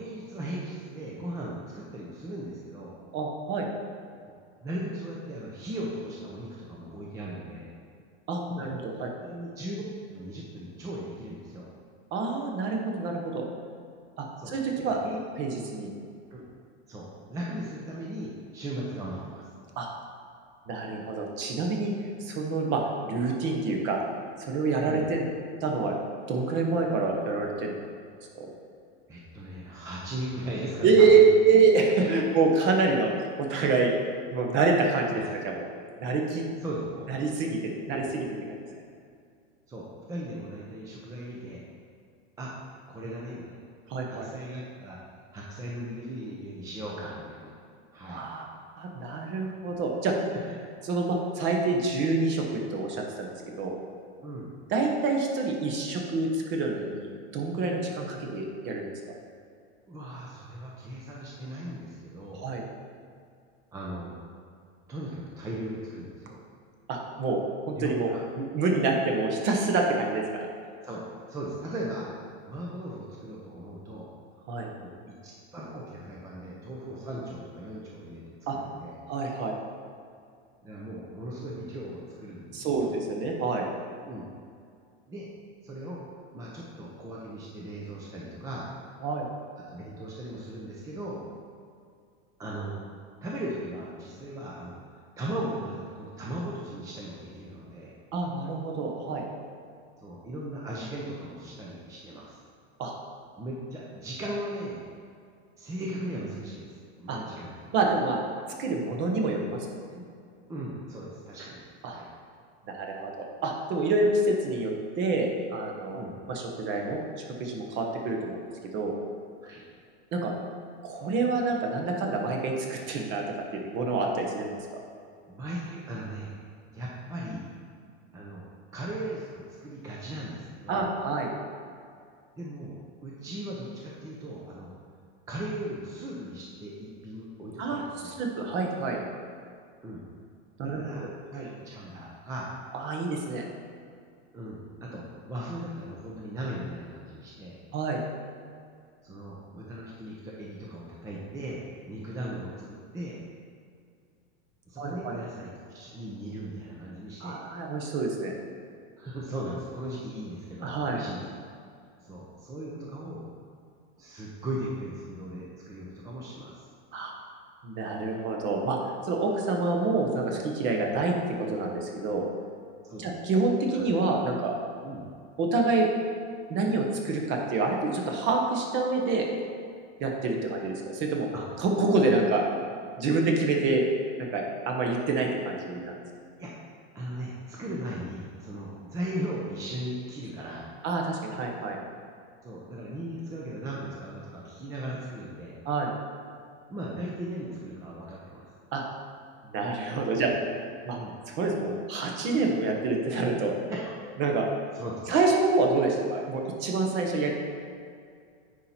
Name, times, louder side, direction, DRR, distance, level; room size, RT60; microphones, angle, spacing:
voice 1, 0.0-3.0 4.2-4.3 4.6-7.7 8.5-8.7 9.2-9.8 10.1-11.7 14.4-15.2 16.3-16.4 16.9-19.5 24.8-25.1 29.1-31.2 32.0-32.1 36.6-37.1 37.9-38.0 39.7-41.6 42.4-42.5 42.9-43.6 44.1-45.0 45.3-47.5 47.9-48.2 50.3-50.4 54.2-54.5 59.9-62.5 63.7-64.1 64.9-66.4 67.8-68.2 70.8-72.1 72.5-74.1 74.8-79.0 80.6-82.9 84.0-84.2 85.1-85.3 85.6-86.0 86.3-88.7 89.7-91.2 92.4-92.8 93.2-98.0 100.0-102.4 103.4-104.8 105.6-107.7 110.5-111.6 111.8-112.1 115.9-116.2 119.4-119.6 125.3-126.4 126.7-127.5 128.1-128.4 128.7-130.9 132.4-132.8 133.0-134.7 135.3-138.1 139.8-140.0 140.6-142.5 144.3-147.6 149.0-151.6 151.9-153.2 154.7-157.4 159.0-161.2 162.0-163.2 164.0-166.5 172.9-173.1 173.7-173.9 174.8-175.0 181.3-181.4 186.4-186.5 186.9-190.7 192.4-195.6 196.7-198.5 200.1-200.5 200.9-201.1 203.7-203.9 204.7-205.1, right 1 dB, 10° right, -4 dB, 0.6 m, -38 dB
voice 2, 3.1-3.7 8.3-9.1 12.1-13.4 14.2-15.0 15.4-15.9 19.8-19.9 20.7-21.9 22.2-24.0 24.4-25.3 25.6-27.8 28.4-28.5 30.8-33.1 33.4-33.9 34.3-35.7 36.0-36.4 37.1-38.3 43.9-44.2 48.1-48.4 48.8-50.2 50.9-53.8 54.7-58.9 62.4-62.6 66.9-67.4 67.7-68.1 68.4-70.2 74.5-74.7 78.5-78.6 79.1-79.6 82.5-83.7 89.0-89.3 98.1-99.3 102.8-102.9 107.1-107.2 107.7-108.2 108.6-109.7 109.9-110.0 111.8-112.0 112.7-117.0 117.4-118.4 118.7-119.0 120.1-120.3 120.8-123.2 123.5-124.5 130.7-131.3 137.6-139.0 140.6-140.8 141.3-141.5 142.7-143.4 147.7-148.0 154.8-155.2 157.2-158.3 160.6-161.0 166.9-167.1 167.6-168.8 169.0-172.3 173.0-174.5 175.4-175.9 176.5-179.3 180.0-181.3 181.6-182.5 183.0-183.9 184.2-185.9 190.8-191.8 195.6-195.9 198.7-198.8 199.4-200.3 200.8-201.0 201.3-203.5 204.2-204.5 205.1-207.3, right 3 dB, 35° right, 1 dB, 1.0 m, -27 dB
9.5 x 4.4 x 4.3 m, 2.2 s
supercardioid pair, 150°, 33 cm